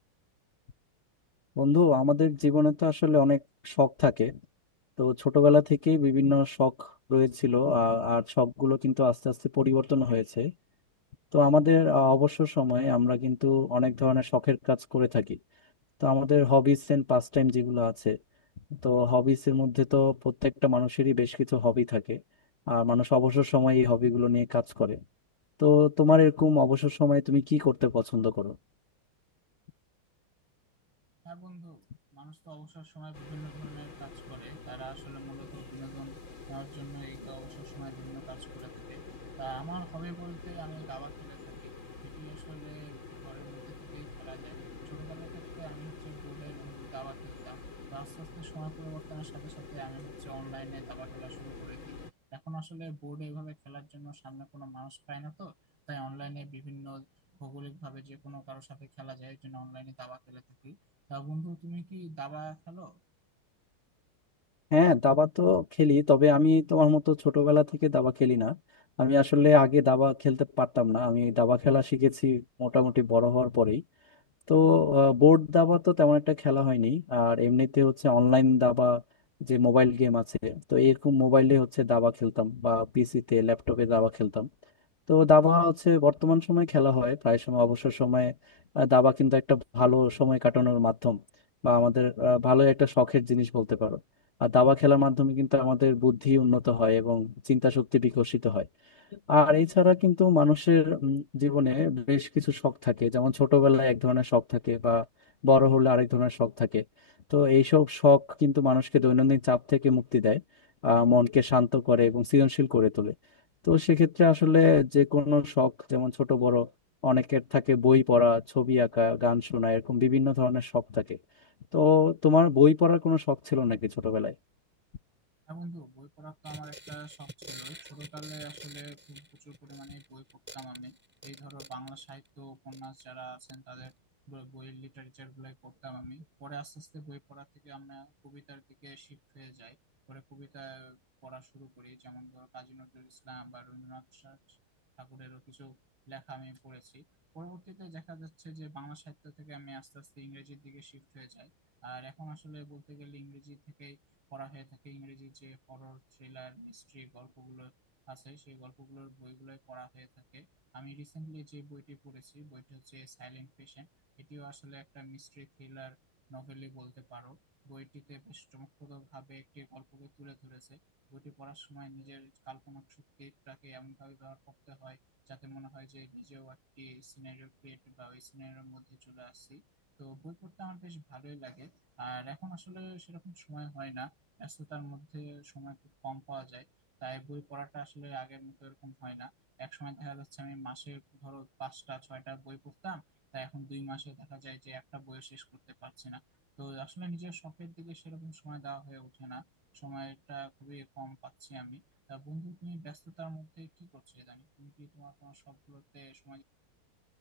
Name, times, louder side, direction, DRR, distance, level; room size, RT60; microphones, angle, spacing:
voice 1, 1.6-3.4 3.6-4.4 5.0-10.5 11.3-15.4 16.0-18.2 18.7-22.2 22.7-25.0 25.6-28.6 64.7-68.6 69.0-73.8 74.5-79.0 79.4-84.5 85.1-88.3 88.7-91.2 91.6-94.0 94.4-98.7 99.3-105.0 105.4-106.8 107.3-110.4 110.8-113.1 113.6-116.7 117.0-121.2 121.7-124.3, left 5 dB, 45° left, 0.9 m, -23 dB
voice 2, 31.2-31.9 32.1-36.2 36.5-39.0 39.4-41.7 42.0-44.6 44.9-47.6 47.9-52.0 52.3-55.6 55.9-57.1 57.3-60.8 61.1-63.0 125.5-130.3 130.5-131.0 131.2-133.9 134.3-139.8 140.1-144.6 145.0-145.8 146.1-147.1 147.3-151.5 151.8-154.0 154.3-157.7 158.1-160.5 160.7-163.9 164.2-166.0 166.3-167.4 167.6-170.8 171.1-172.9 173.2-175.0 175.3-179.6 180.0-184.1 184.4-186.7 187.0-189.3 189.6-193.0 193.3-195.5 195.8-196.2 196.6-199.4 199.7-201.8 202.1-206.4, right 2 dB, 75° right, 8.3 m, -46 dB
sound 1, 33.1-52.1, left 3 dB, 70° left, 5.9 m, -46 dB
sound 2, 126.4-130.0 130.3-132.3 132.7-133.0 133.5-133.6 133.8-133.9, equal, 5° right, 7.1 m, -47 dB
open air
omnidirectional pair, 2.3 m